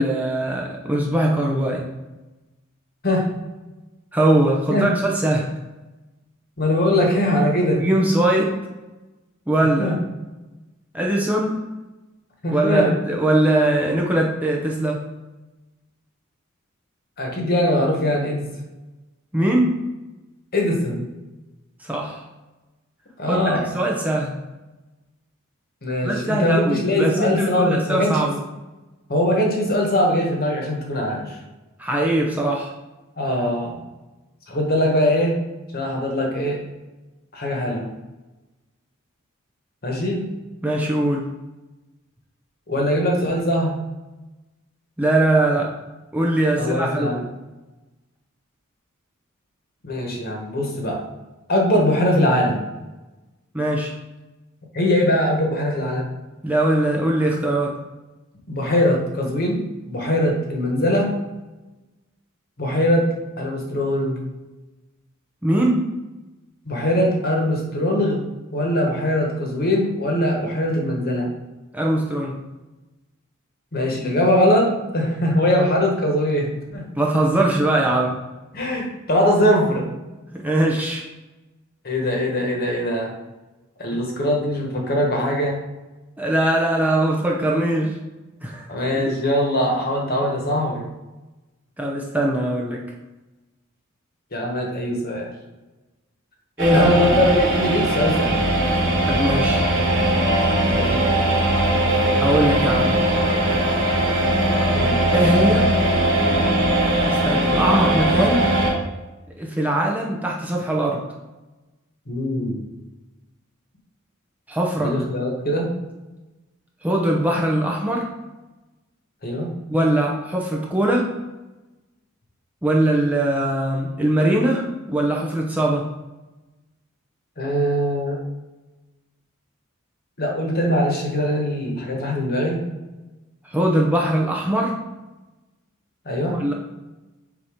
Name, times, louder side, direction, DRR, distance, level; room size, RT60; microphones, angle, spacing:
voice 1, 0.0-1.9 4.1-5.4 7.8-8.5 9.5-9.9 10.9-11.6 12.5-15.0 19.3-19.7 21.8-22.2 23.3-23.4 23.7-24.3 26.0-28.4 31.8-32.7 40.6-41.2 45.0-45.7 46.1-47.2 53.5-53.9 56.4-57.7 65.4-65.8 71.7-72.4 76.9-78.2 80.3-81.0 86.2-87.9 88.4-88.7 89.0-89.1 91.8-92.8 96.6-96.9 99.0-99.6 102.2-102.9 105.1-105.7 107.0-108.5 109.4-111.0 114.5-114.9 116.8-118.1 119.7-121.1 122.6-125.9 133.4-134.7 136.3-136.5, right 1 dB, 10° right, -2 dB, 0.7 m, -21 dB
voice 2, 6.6-7.8 9.8-9.9 12.4-12.9 17.2-18.5 20.5-21.0 23.2-23.6 25.8-28.3 29.1-31.4 33.2-33.8 34.5-35.3 35.7-36.6 37.3-37.9 39.8-40.2 42.7-43.7 46.6-47.2 49.8-51.0 51.5-52.6 54.7-56.1 58.5-61.1 62.6-63.1 63.4-64.2 66.7-68.2 68.5-71.3 73.7-76.8 78.5-79.9 81.8-83.1 83.8-85.6 88.7-90.8 94.3-95.3 96.7-98.3 100.7-101.0 104.7-105.0 112.1-112.6 114.8-115.7 119.2-119.5 127.4-128.2 130.2-132.6 136.0-136.4, left 1 dB, 45° left, 0 dB, 1.4 m, -21 dB
sound 1, 96.6-108.7, right 1 dB, 60° right, 2.0 m, -20 dB
7.1 x 2.9 x 5.0 m, 1.1 s
head